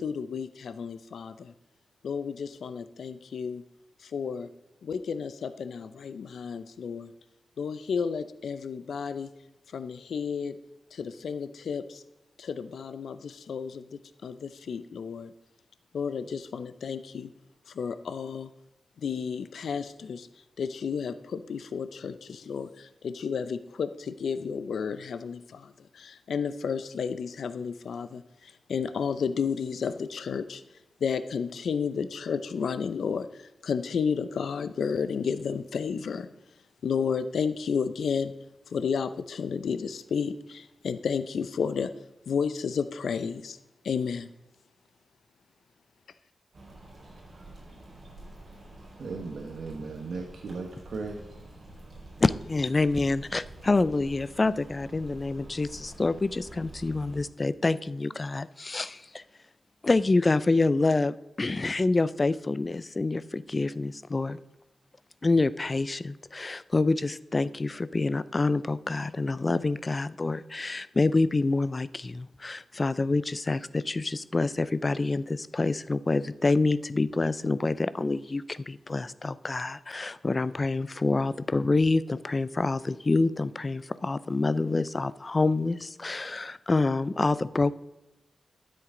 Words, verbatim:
through the week, Heavenly Father. Lord, we just want to thank you for waking us up in our right minds, Lord. Lord, heal everybody from the head to the fingertips to the bottom of the soles of the, of the feet, Lord. Lord, I just want to thank you for all the pastors that you have put before churches, Lord, that you have equipped to give your word, Heavenly Father, and the first ladies, Heavenly Father, and all the duties of the church that continue the church running, Lord. Continue to guard, gird, and give them favor. Lord, thank you again for the opportunity to speak, and thank you for the voices of praise. Amen. Amen, amen. Nick, you like to pray? Amen, amen. Hallelujah. Father God, in the name of Jesus, Lord, we just come to you on this day, thanking you, God. Thank you, God, for your love and your faithfulness and your forgiveness, Lord, and your patience. Lord, we just thank you for being an honorable God and a loving God, Lord. May we be more like you. Father, we just ask that you just bless everybody in this place in a way that they need to be blessed, in a way that only you can be blessed, oh God. Lord, I'm praying for all the bereaved. I'm praying for all the youth. I'm praying for all the motherless, all the homeless, um, all the broke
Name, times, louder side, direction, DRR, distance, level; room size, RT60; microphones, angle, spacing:
voice 1, 0.0-1.5 2.0-3.6 4.0-4.5 4.8-7.1 7.6-9.3 9.7-10.6 10.9-12.0 12.4-15.3 15.9-17.3 17.7-18.5 19.0-20.3 20.6-30.6 31.0-36.3 36.8-38.3 38.7-41.9 42.3-43.6 43.8-44.3, left 6 dB, 85° left, 12 dB, 0.6 m, -32 dB
sound 1, 46.5-57.2, right 1 dB, 40° right, 4.6 m, -47 dB
voice 2, 49.0-51.2, right 4 dB, 70° right, 2 dB, 1.2 m, -36 dB
voice 3, 52.2-59.2 59.8-64.4 65.2-87.7, left 3 dB, 30° left, 16 dB, 0.4 m, -27 dB
13.0 x 7.8 x 3.8 m, 0.93 s
wide cardioid pair, 135°, 0 cm